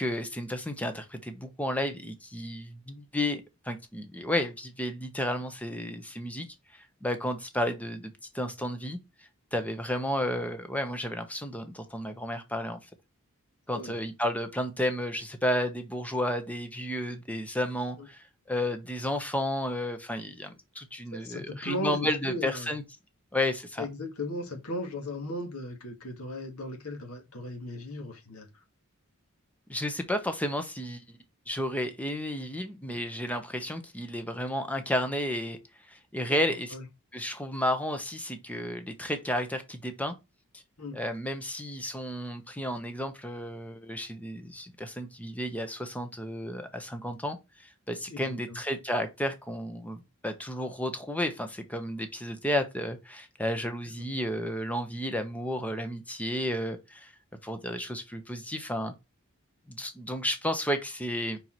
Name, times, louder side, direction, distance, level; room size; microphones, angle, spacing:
voice 1, 0.0-6.5 6.7-9.0 9.5-12.8 13.7-22.8 23.3-23.8 29.7-31.2 31.5-35.6 35.9-36.7 37.1-40.1 40.9-57.1 57.4-58.9 59.7-61.4, left 1 dB, 5° left, 0.9 m, -32 dB
voice 2, 21.1-22.7 23.8-28.5 36.3-36.4 36.7-36.9 40.8-41.0 48.1-48.6 54.0-54.1, left 1 dB, 80° left, 1.9 m, -37 dB
5.4 x 4.6 x 4.5 m
head